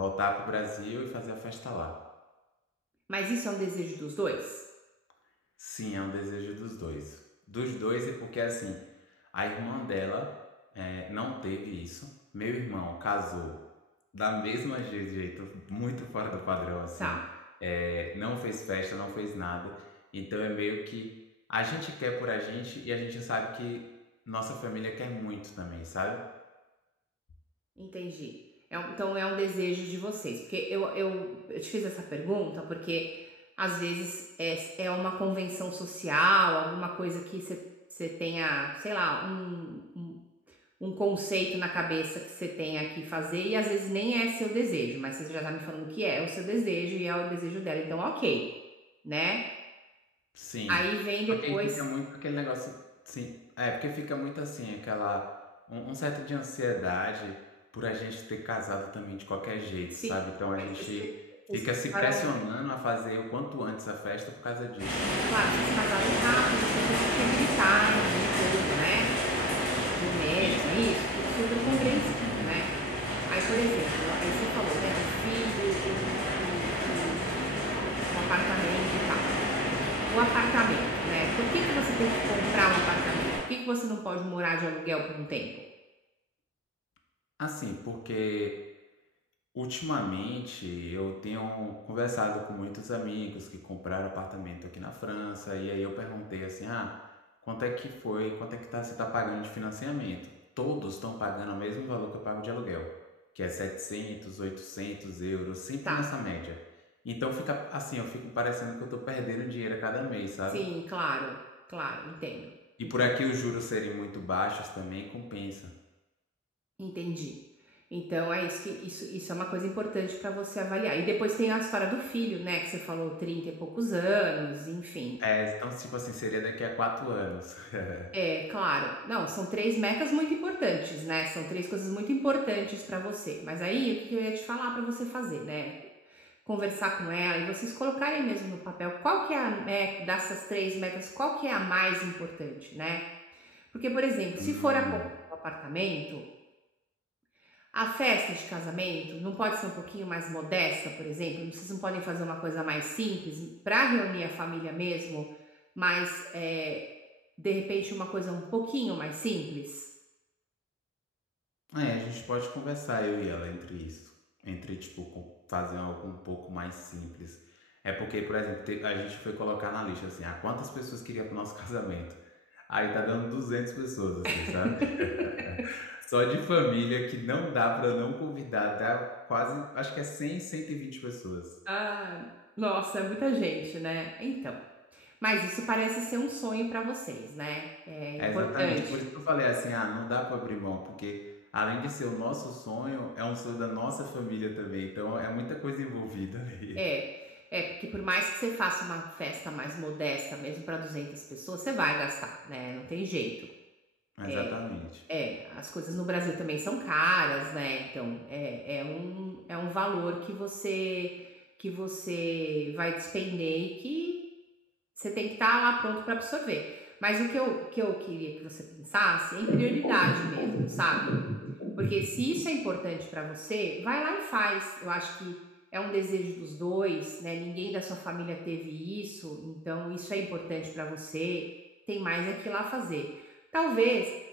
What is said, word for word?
voltar pro Brasil e fazer a festa lá. Mas isso é um desejo dos dois? Sim, é um desejo dos dois. Dos dois é porque, assim, a irmã dela é, não teve isso. Meu irmão casou da mesma jeito, muito fora do padrão, assim. Tá. É, não fez festa, não fez nada. Então é meio que a gente quer por a gente e a gente sabe que nossa família quer muito também, sabe? Entendi. É, então é um desejo de vocês. Porque eu, eu, eu te fiz essa pergunta porque às vezes é, é uma convenção social, alguma coisa que você tenha, sei lá, um, um, um conceito na cabeça que você tenha que fazer e às vezes nem é seu desejo, mas você já tá me falando que é o seu desejo e é o desejo dela. Então, ok, né? Sim. Aí vem depois... Porque fica muito aquele negócio... Sim, é porque fica muito assim, aquela... Um, um certo de ansiedade por a gente ter casado também de qualquer jeito, sim, sabe? Então a gente... Fica se pressionando a fazer o quanto antes a festa por causa disso. Claro, se casaram rápido, você tem que gritar, tudo, né? Do mês, isso, tudo super compreensível, né? Aí, por exemplo, aí você falou, né? O filho, o, o, o apartamento e tal. O apartamento, né? Por que, que você tem que comprar um apartamento? Por que, que você não pode morar de aluguel por um tempo? Assim, porque... Ultimamente, eu tenho conversado com muitos amigos que compraram apartamento aqui na França e aí eu perguntei assim, ah, quanto é que foi, quanto é que tá, você está pagando de financiamento? Todos estão pagando o mesmo valor que eu pago de aluguel, que é setecentos, oitocentos euros, sempre tá. Nessa média. Então fica assim, eu fico parecendo que eu estou perdendo dinheiro a cada mês, sabe? Sim, claro, claro, entendo. E por aqui os juros serem muito baixos também compensa. Entendi. Então, é isso, que, isso, isso é uma coisa importante para você avaliar. E depois tem a história do filho, né? Que você falou trinta e poucos anos, enfim. É, então, tipo assim, seria daqui a quatro anos. É, claro. Não, são três metas muito importantes, né? São três coisas muito importantes para você. Mas aí, o que eu ia te falar para você fazer, né? Conversar com ela e vocês colocarem mesmo no papel qual que é a meta, dessas três metas, qual que é a mais importante, né? Porque, por exemplo, se for a compra do apartamento... A festa de casamento não pode ser um pouquinho mais modesta, por exemplo? Vocês não podem fazer uma coisa mais simples para reunir a família mesmo, mas é, de repente uma coisa um pouquinho mais simples? É, a gente pode conversar, eu e ela, entre isso. Entre, tipo, fazer algo um pouco mais simples. É porque, por exemplo, a gente foi colocar na lista, assim, ah, quantas pessoas queriam pro nosso casamento? Aí tá dando duzentas pessoas, assim, sabe? Só de família que não dá pra não convidar, dá quase, acho que é cem, cento e vinte pessoas. Ah, nossa, é muita gente, né? Então, mas isso parece ser um sonho pra vocês, né? É importante. É exatamente, por isso que eu falei assim, ah, não dá pra abrir mão, porque além de ser o nosso sonho, é um sonho da nossa família também, então é muita coisa envolvida ali. É, é porque por mais que você faça uma festa mais modesta, mesmo pra duzentas pessoas, você vai gastar, né? Não tem jeito. Exatamente. É, é, as coisas no Brasil também são caras, né? Então é, é, um, é um valor que você, que você vai despender e que você tem que estar lá pronto para absorver. Mas o que eu, que eu queria que você pensasse é em prioridade mesmo, sabe? Porque se isso é importante para você, vai lá e faz. Eu acho que é um desejo dos dois, né? Ninguém da sua família teve isso, então isso é importante para você. Tem mais aqui lá fazer. Talvez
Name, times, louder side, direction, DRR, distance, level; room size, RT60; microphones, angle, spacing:
voice 1, 0.0-1.9 5.6-7.2 7.5-8.8 9.3-10.3 10.8-12.1 12.3-13.5 14.1-17.2 17.6-19.7 20.1-21.1 21.5-23.8 24.3-26.2 50.3-50.8 51.3-52.7 53.1-53.3 53.6-55.2 55.7-57.4 57.7-61.0 61.5-65.1 70.4-70.8 71.6-72.6 87.4-88.5 89.5-96.9 97.5-100.2 100.6-102.9 103.4-106.6 107.0-110.6 112.8-115.7 125.2-128.1 144.4-145.1 161.7-164.0 164.4-165.2 165.5-167.3 167.8-172.1 172.7-179.0 179.3-181.4 188.2-191.2 191.5-196.8 204.2-205.0, left 2 dB, 80° left, 3 dB, 0.4 m, -33 dB
voice 2, 3.1-4.4 17.0-17.2 27.8-28.3 28.7-33.1 33.6-37.6 38.0-40.2 40.8-48.4 49.0-49.4 50.7-51.7 60.6-60.7 61.5-61.6 61.9-62.3 65.3-69.1 69.8-72.7 73.3-77.6 78.1-79.2 80.1-85.5 105.9-106.0 110.5-111.4 111.7-112.5 116.8-117.4 117.9-125.2 128.1-135.7 136.1-143.0 143.4-144.8 145.3-146.2 147.7-155.2 155.8-156.8 157.4-159.8 174.2-174.7 175.0-175.3 175.6-175.7 181.7-182.3 182.6-184.6 184.9-188.9 196.8-203.3 204.3-204.6 205.1-211.3 211.6-214.2 215.0-221.2 221.8-225.4 225.7-231.4 231.9-233.1 233.5-234.1, right 1 dB, 10° right, -1 dB, 0.3 m, -31 dB
sound 1, 64.8-83.4, equal, 40° left, 1.4 m, -30 dB
sound 2, 219.4-222.4, equal, 60° left, 1.3 m, -32 dB
5.6 x 2.3 x 2.3 m, 1.1 s
head